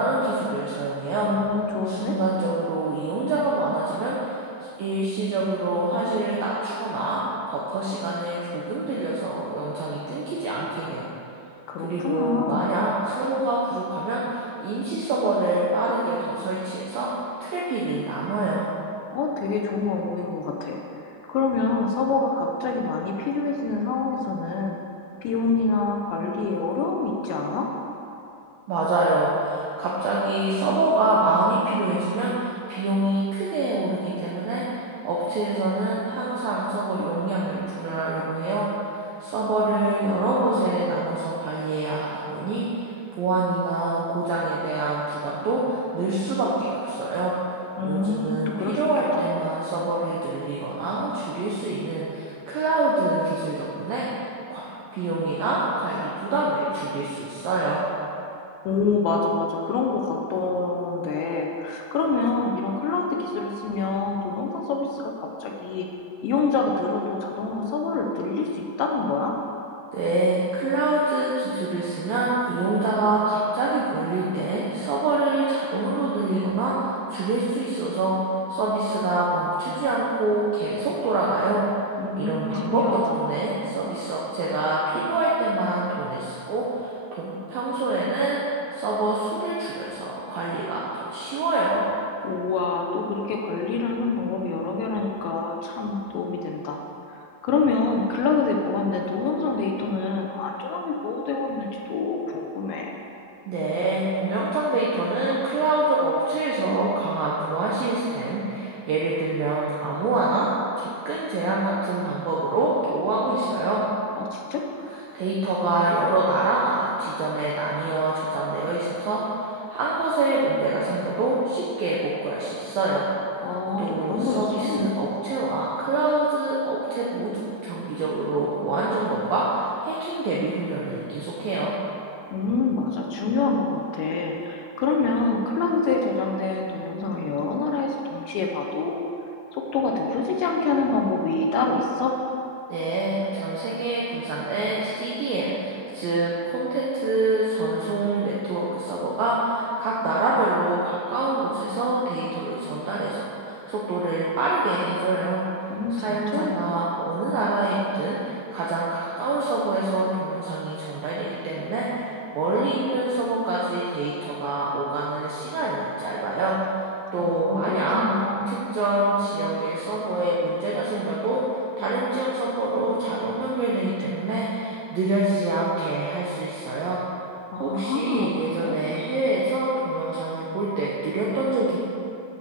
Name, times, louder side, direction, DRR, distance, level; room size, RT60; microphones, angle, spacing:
voice 1, 0.0-1.3 1.9-4.4 4.8-7.2 7.5-11.0 11.8-17.1 17.4-18.7 28.7-57.9 69.9-81.7 82.2-91.8 103.5-113.8 114.9-123.1 123.4-123.5 123.8-131.8 142.7-166.6 167.1-168.0 168.5-177.0 177.6-181.8, right 2 dB, 80° right, -5 dB, 2.1 m, -25 dB
voice 2, 1.2-2.2 11.7-12.6 19.1-21.0 21.3-24.8 25.2-27.7 40.1-40.7 47.8-48.8 49.1-49.2 58.6-65.9 66.2-69.4 82.0-83.2 92.2-96.8 97.4-102.9 114.2-114.7 123.4-125.0 132.3-139.0 139.5-142.2 155.7-156.7 167.2-168.6 177.5-178.8, left 4 dB, 75° left, 1 dB, 2.8 m, -26 dB
11.5 x 5.1 x 6.7 m, 2.7 s
omnidirectional pair, 5.5 m